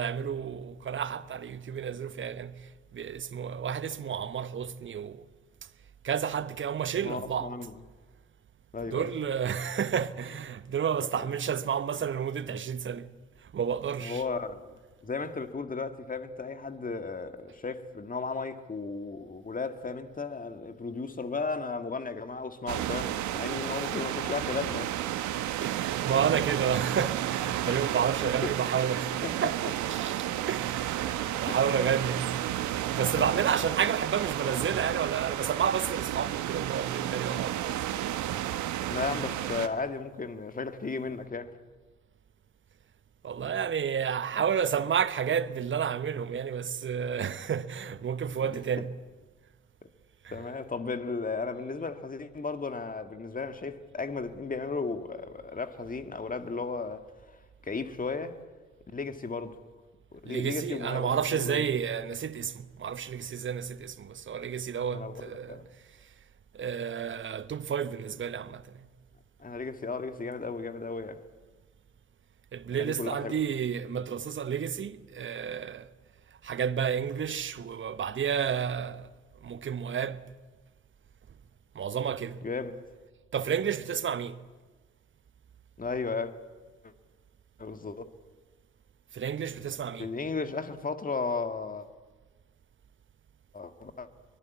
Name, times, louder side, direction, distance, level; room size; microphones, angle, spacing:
voice 1, 0.0-5.3 5.6-5.7 6.0-7.5 8.9-13.1 13.4-14.2 23.6-23.9 25.6-32.4 32.9-38.0 43.2-49.0 50.2-50.3 60.2-65.6 66.0-66.1 66.5-68.9 72.5-75.9 76.4-79.1 79.4-80.3 81.7-82.4 83.3-84.4 89.1-90.1, right 8 dB, 40° right, 1.1 m, -31 dB
voice 2, 7.0-7.7 8.7-9.1 14.0-24.9 27.6-27.8 28.4-28.5 29.2-29.4 31.5-31.6 33.2-33.3 38.9-41.5 48.4-48.6 50.3-57.1 57.6-58.4 58.9-59.6 60.1-61.6 64.9-65.1 65.5-65.7 69.4-71.2 72.8-73.3 82.4-82.8 85.8-86.3 86.8-86.9 87.6-88.1 90.0-91.9 93.5-94.1, left 4 dB, 25° left, 2.0 m, -35 dB
sound 1, 22.7-39.7, right 12 dB, 65° right, 1.5 m, -32 dB
23.0 x 22.0 x 8.5 m
hypercardioid pair, 50°, 31 cm